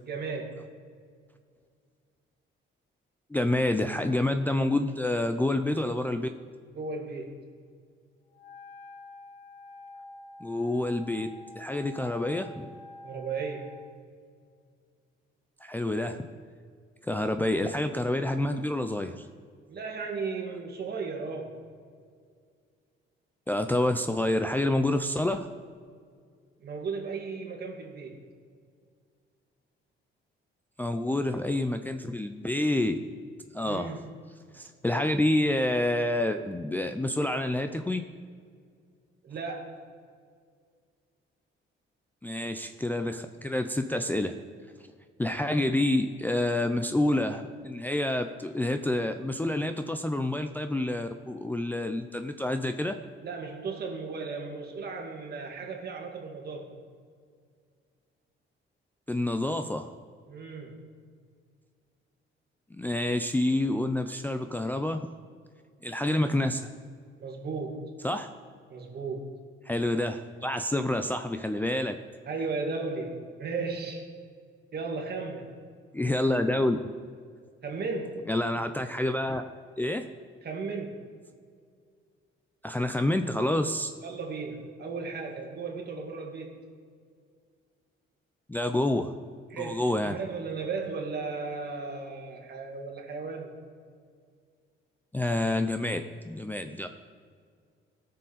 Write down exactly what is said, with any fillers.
جماد. جماد. الح- الجماد ده موجود آه، جوه البيت ولا بره البيت؟ جوه البيت. جوه البيت. الحاجة دي كهربائية؟ كهربائية. حلو ده. كهربائية. الحاجة الكهربائية دي حجمها كبير ولا صغير؟ لا يعني صغير اه. يعتبر صغير. الحاجة اللي موجودة في الصالة؟ موجودة في أي مكان في البيت. موجودة في أي مكان في البيت. اه. مم. الحاجة دي آه، ب- مسؤولة عن اللي هي تكوي؟ لا. ماشي كده. رخ- كده ست أسئلة. الحاجة دي آه، مسؤولة إن هي بت... إن هي بت- مسؤولة إن هي بتتوصل بالموبايل طيب وال... والإنترنت وحاجات زي كده؟ لا مش بتوصل الموبايل، هي مسؤولة عن حاجة فيها علاقة بالنظافة. بالنظافة. مم. ماشي. قلنا بتشتغل بالكهرباء. الحاجة دي مكنسة. مظبوط. صح؟ مظبوط. حلو ده. واحد صفر يا صاحبي، خلي بالك. أيوة يا دولي ماشي. يلا خمن. يلا يا دولي. خمنت. يلا أنا هحط لك حاجة بقى. إيه؟ خمن. أنا خمنت خلاص. يلا بينا. أول حاجة جوه البيت ولا بره البيت؟ ده جوه. جوه حلو. جوه يعني. جماد ولا نبات ولا ح... ولا حيوان؟ آه جماد. جماد.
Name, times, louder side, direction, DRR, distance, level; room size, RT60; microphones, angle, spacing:
voice 1, 0.0-0.7 6.7-7.5 13.0-13.8 19.7-21.6 26.6-28.3 33.6-34.0 39.2-39.9 53.2-56.8 60.3-60.9 67.2-67.9 68.7-69.3 72.3-74.1 74.7-75.6 77.6-78.3 80.4-81.1 84.0-86.7 89.5-93.6, right 4 dB, 50° right, 2 dB, 2.0 m, -35 dB
voice 2, 3.3-6.3 10.4-11.3 11.6-12.7 15.6-16.2 17.0-19.3 23.5-25.5 30.8-33.0 33.5-33.9 34.5-38.0 42.2-44.4 45.2-52.9 59.1-59.9 62.7-65.1 65.8-66.7 68.0-68.3 69.7-72.0 75.9-76.8 78.3-79.4 79.8-80.1 82.6-83.9 88.5-89.1 89.5-90.1 95.1-96.0 96.3-96.9, left 1 dB, 10° left, 6 dB, 0.4 m, -28 dB
Wind instrument woodwind instrument, 8.3-13.9, left 2 dB, 85° left, 1.0 m, -48 dB
17.0 x 6.6 x 4.1 m, 2.1 s
cardioid pair, 130°, 21 cm